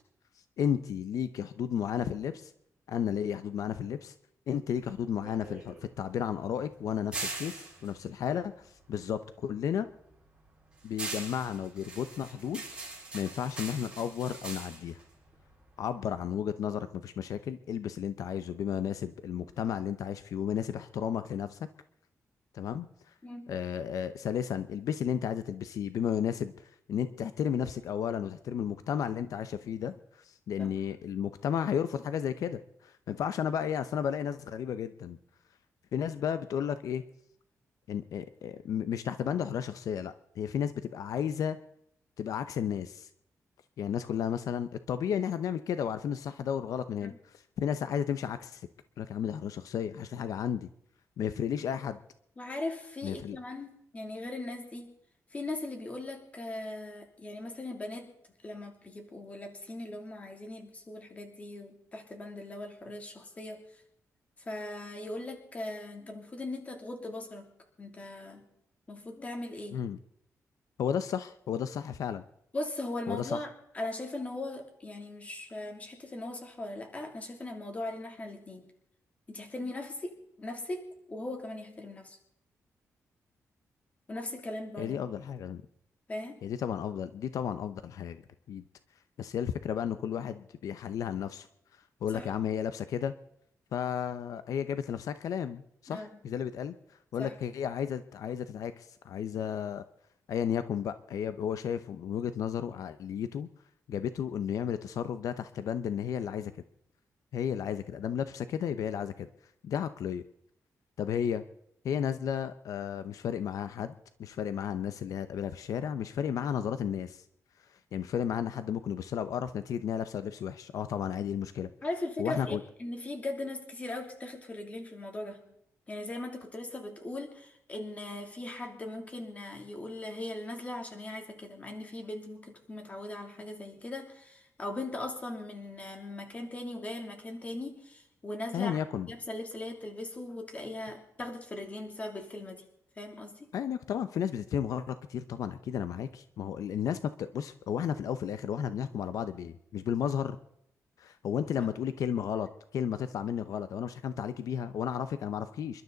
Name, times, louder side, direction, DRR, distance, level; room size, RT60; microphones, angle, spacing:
voice 1, 0.6-2.5 2.9-4.1 4.5-9.9 10.8-12.6 13.1-15.0 15.8-21.6 22.5-22.9 23.5-35.2 35.9-37.0 37.9-41.6 42.2-43.1 43.8-48.7 49.0-50.7 51.2-52.0 53.0-53.4 69.7-70.0 70.8-72.2 73.1-73.4 84.8-85.6 86.4-88.2 88.5-88.6 89.2-91.5 92.0-93.1 93.7-96.7 97.1-99.8 100.3-103.5 103.9-106.5 107.3-109.3 109.6-110.2 111.0-111.4 111.8-113.9 114.2-117.2 117.7-121.7 122.2-122.6 138.5-139.1 143.5-150.4 151.0-152.5 152.7-155.8, left 8 dB, 80° left, 12 dB, 0.8 m, -33 dB
sound 1, 4.8-9.3 9.6-16.0, right 3 dB, 20° right, 4.6 m, -42 dB
voice 2, 23.2-23.5 30.6-30.7 47.0-47.1 52.4-54.9 55.3-58.1 58.4-63.6 64.5-67.5 67.8-68.4 68.9-69.8 72.5-78.7 79.3-82.2 84.1-85.1 86.1-86.4 92.1-92.3 95.9-96.1 97.2-97.3 121.8-125.4 125.9-138.8 139.1-142.6 143.0-143.5 151.6-151.7, left 2 dB, 25° left, 3 dB, 2.9 m, -39 dB
28.0 x 12.0 x 4.0 m, 0.74 s
wide cardioid pair, 150°, 6 cm